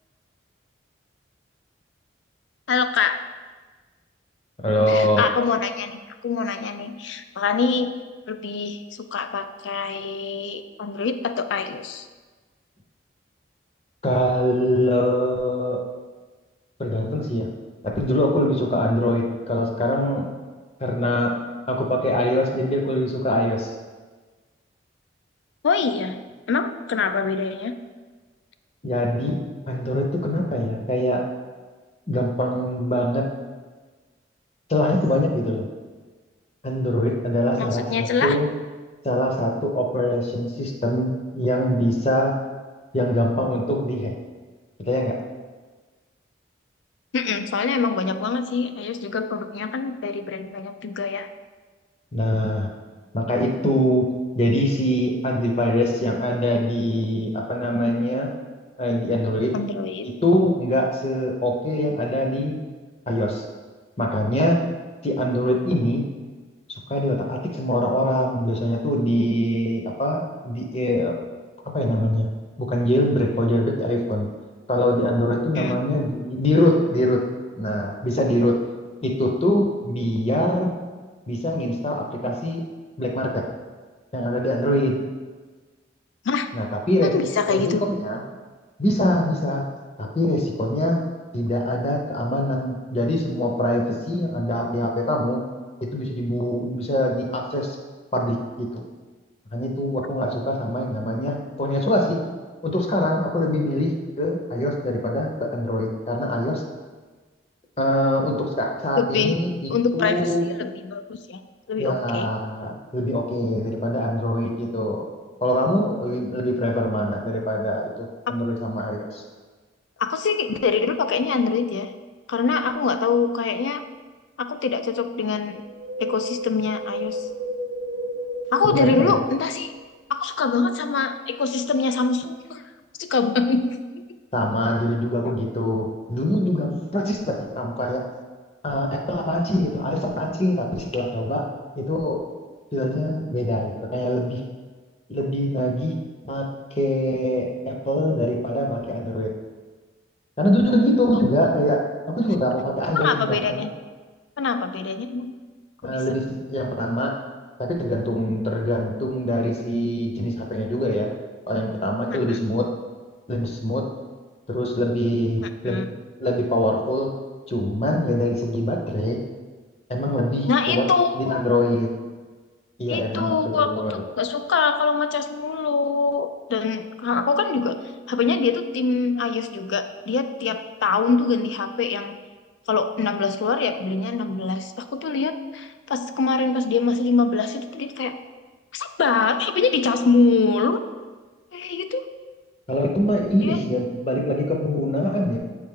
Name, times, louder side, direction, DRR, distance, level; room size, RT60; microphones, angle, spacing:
voice 1, 2.7-3.2 4.9-8.0 8.3-12.1 25.6-26.2 26.5-27.8 37.6-38.4 47.1-51.3 59.5-60.1 75.5-75.8 86.3-86.5 87.0-87.8 91.6-91.7 109.0-109.4 109.7-110.2 110.6-111.4 111.7-112.3 118.3-118.4 120.0-121.9 122.3-123.8 124.4-125.6 126.0-127.3 128.5-129.7 130.1-132.6 133.0-133.8 151.1-151.2 153.0-153.7 154.4-155.3 155.8-156.2 162.1-162.2 165.4-165.9 170.5-171.4 172.9-173.8 174.2-177.8 178.1-182.2 182.7-188.1 188.7-190.8 191.5-192.0 193.4-193.6, left 5 dB, 80° left, 9 dB, 0.4 m, -24 dB
voice 2, 4.6-5.3 14.0-15.8 16.8-17.5 17.8-20.2 20.8-21.4 21.7-23.7 28.8-29.4 29.7-31.2 32.1-33.3 34.7-35.6 36.6-38.5 39.0-42.3 42.9-44.1 44.9-45.2 52.1-52.7 53.1-54.1 54.4-58.3 58.8-59.5 60.0-62.6 63.1-63.4 64.0-64.6 65.0-66.1 66.7-71.1 71.6-72.3 72.6-74.3 74.7-77.2 77.6-78.6 79.0-80.7 81.3-82.6 83.0-83.5 84.1-85.0 86.5-87.1 87.5-88.2 88.8-89.6 90.0-91.0 91.3-95.4 95.8-97.8 98.1-98.8 99.5-102.2 102.6-106.6 107.8-110.5 111.8-115.1 115.4-119.2 128.6-129.2 134.3-138.0 138.6-141.5 141.8-142.2 142.7-144.4 145.1-145.9 146.2-149.3 150.4-153.7 155.8-157.2 157.6-161.1 161.5-162.7 163.3-163.9 164.5-165.9 166.2-167.1 167.5-169.2 169.9-170.9 171.1-171.9 172.8-174.0 192.7-195.4, left 1 dB, 35° left, 1 dB, 0.7 m, -23 dB
Wind, 125.6-129.9 130.2-130.3, equal, 60° right, 0.6 m, -32 dB
8.3 x 3.3 x 3.6 m, 1.3 s
head